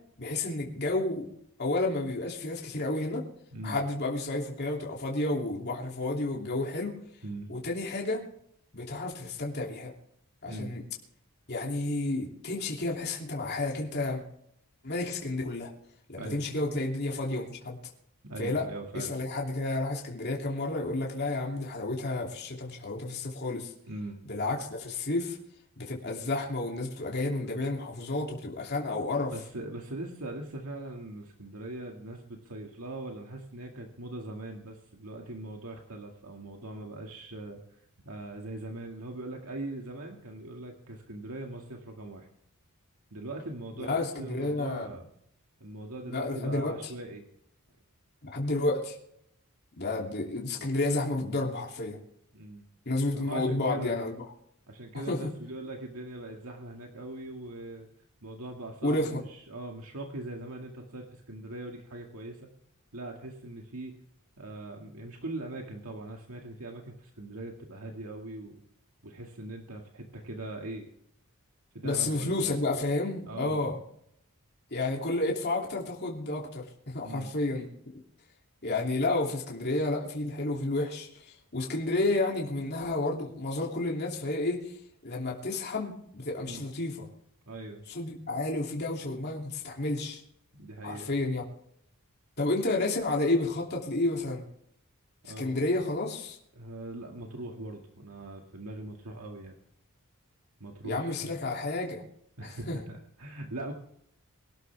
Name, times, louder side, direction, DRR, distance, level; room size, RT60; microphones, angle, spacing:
voice 1, 0.2-1.3 1.6-3.2 3.6-6.9 7.5-8.2 8.7-9.9 10.4-10.8 11.5-14.2 14.8-15.7 16.1-17.8 18.4-18.6 18.9-23.7 24.3-25.4 25.8-29.3 43.8-44.9 46.1-46.9 48.3-49.0 49.8-52.0 52.9-54.1 55.1-55.3 58.8-59.2 71.8-73.8 74.7-77.7 78.6-84.8 85.0-87.1 87.9-90.2 90.8-91.5 92.4-94.4 95.4-96.4 100.8-102.0 102.4-102.8, left 2 dB, 50° left, -1 dB, 2.9 m, -31 dB
voice 2, 18.2-19.2 23.8-24.2 29.3-37.6 38.0-42.3 43.1-45.0 45.6-47.3 52.3-52.6 53.1-53.9 54.7-57.9 58.2-62.5 62.9-63.9 64.4-68.6 69.0-70.9 71.7-72.5 73.3-73.7 77.0-77.3 86.5-86.6 87.5-87.8 90.5-91.1 95.2-95.6 96.5-99.6 100.6-101.3 102.4-103.7, right 2 dB, 75° right, 1 dB, 2.2 m, -41 dB
23.5 x 13.0 x 3.5 m, 0.70 s
head